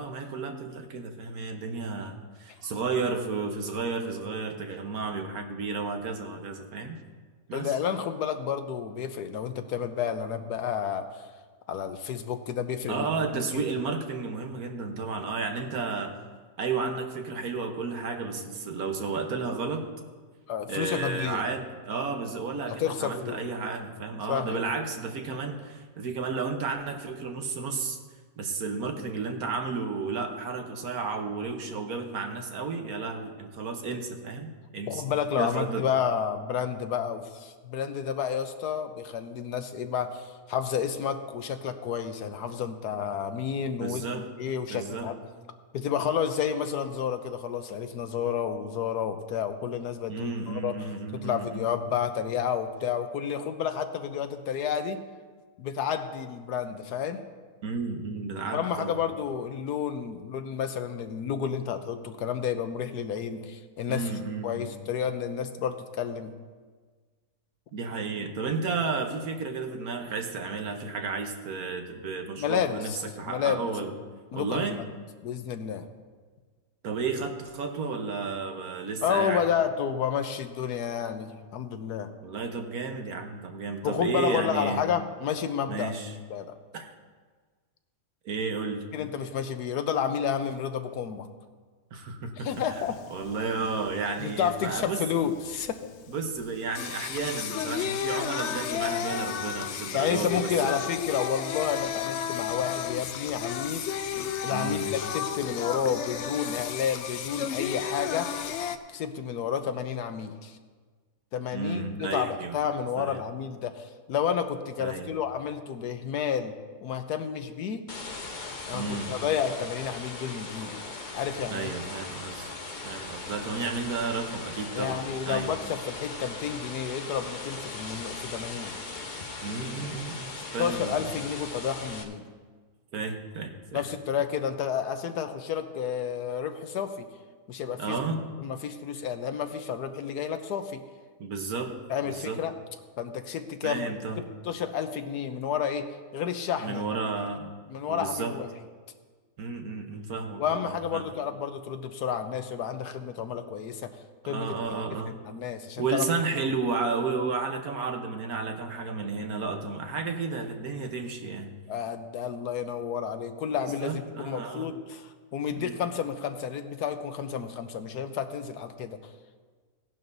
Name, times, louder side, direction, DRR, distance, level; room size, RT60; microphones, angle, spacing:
voice 1, 0.0-7.0 7.5-7.7 12.9-16.2 16.6-19.8 20.7-28.0 28.4-35.0 35.4-35.9 43.8-44.2 44.7-45.1 50.1-51.7 57.6-59.0 63.9-64.6 67.7-72.9 73.2-73.9 74.3-74.8 76.8-79.4 82.2-84.8 85.7-86.1 86.7-86.9 88.2-88.8 91.9-92.5 93.1-95.0 96.1-100.8 104.5-104.9 111.5-112.6 113.0-113.2 114.8-115.1 118.7-119.1 121.5-122.5 122.8-125.5 129.4-131.1 132.9-133.8 137.8-138.2 141.2-141.7 142.0-142.4 143.6-144.2 146.6-147.5 147.9-148.4 149.4-151.0 154.2-155.2 155.8-161.5 163.6-164.7 165.5-165.8, right 4 dB, 70° right, 5 dB, 1.5 m, -32 dB
voice 2, 7.5-11.1 11.7-13.4 20.5-21.4 22.8-23.4 24.3-24.6 34.9-45.2 45.7-55.0 55.6-57.2 58.5-66.3 72.4-73.0 73.2-73.7 74.3-74.9 75.2-75.9 79.0-82.1 83.8-85.9 86.3-86.5 88.9-91.3 92.4-93.0 94.2-95.8 99.9-104.1 104.4-108.3 108.9-110.6 111.3-117.9 118.7-120.8 121.1-121.7 124.7-128.8 130.6-132.3 133.7-137.1 137.5-138.0 138.4-140.8 141.9-142.5 143.0-143.8 144.2-146.8 147.7-148.5 150.4-153.9 154.3-154.5 155.1-156.1 161.7-169.0, left 8 dB, 90° left, 8 dB, 1.3 m, -30 dB
Singing, 92.5-108.8, left 9 dB, 65° left, 0.7 m, -33 dB
sound 1, 117.9-132.0, left 3 dB, 40° left, 0.8 m, -39 dB
17.0 x 11.0 x 2.7 m, 1.5 s
omnidirectional pair, 1.7 m